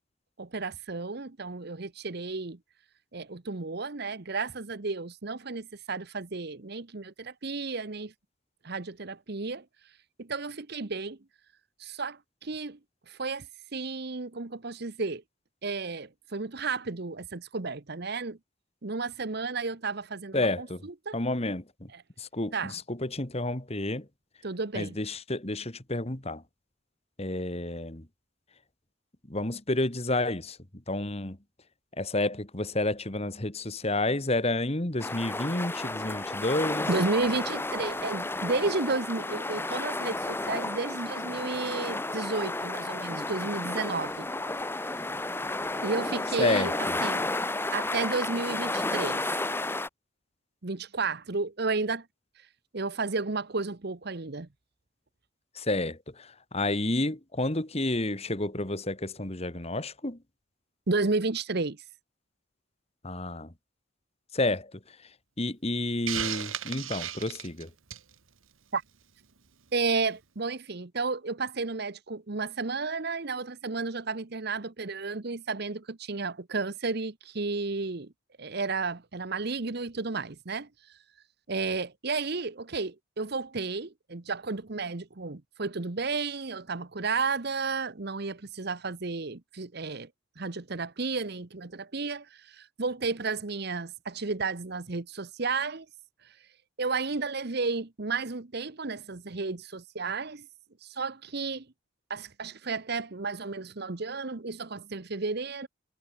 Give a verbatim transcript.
operação, então eu retirei, eh, o tumor, né, graças a Deus não foi necessário fazer nem quimioterapia, nem radioterapia, então eu fiquei bem, só que foi assim, como que eu posso dizer? Eh, foi muito rápido essa descoberta, né, numa semana eu estava fazendo uma Certo, consulta só um momento. Descul tá, desculpa te interromper, tudo mas bem. deixa deixa eu te perguntar. Eh, vamos periodizar isso. Então, essa época que você era ativa nas redes sociais era em dois mil e vinte, dois mil e vinte e dois? dois mil e vinte e três, eh, desde dois mil eu eu tô nas redes sociais desde dois mil e dezoito, mais ou menos, dois mil e dezenove. E eu fiquei, Certo. sim, até dois mil e vinte e três. vinte e quatro, eu ainda eu fazia alguma coisa um pouco ainda. Certo. Aí, quando que chegou para você a questão do diagnóstico? dois mil e vinte e três. Ah, certo. E e então, prossiga. Eh, bom, enfim, então eu passei no médico uma semana e na outra semana eu já estava internada operando e sabendo que eu tinha o câncer e que era era maligno e tudo mais, né. Eh, e aí, ok, eu voltei, de acordo com o médico, foi tudo bem, eu estava curada, não ia precisar fazer fi eh, radioterapia, nem quimioterapia. Voltei para as minhas atividades nas redes sociais. Eu ainda levei mais um tempo nessas redes sociais, só que acho acho que foi até mais ou menos final de ano, isso aconteceu em fevereiro.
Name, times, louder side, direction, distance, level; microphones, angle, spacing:
voice 1, 0.4-2.6 3.1-8.1 8.6-9.6 10.2-11.2 11.8-12.8 13.1-13.5 13.7-15.2 15.6-18.4 18.8-21.2 21.9-22.0 22.5-22.8 24.4-25.0 36.9-44.3 45.8-46.7 47.0-47.2 47.7-49.2 50.6-52.1 52.7-54.5 60.9-61.8 68.7-68.8 69.7-78.1 78.4-80.7 81.5-90.1 90.4-95.9 96.8-100.5 100.8-101.7 102.1-105.7, right 4 dB, 50° right, 1.0 m, -32 dB
voice 2, 20.3-20.8 21.1-21.9 22.2-24.1 24.8-26.4 27.2-28.1 29.3-30.6 30.9-31.4 32.0-36.9 46.4-46.7 55.6-60.2 63.0-63.5 64.3-64.7 65.4-67.7, left 2 dB, 30° left, 1.9 m, -30 dB
sound 1, 35.0-49.9, left 2 dB, 10° left, 1.0 m, -32 dB
Hiss, 66.1-68.1, right 10 dB, 85° right, 1.8 m, -34 dB
head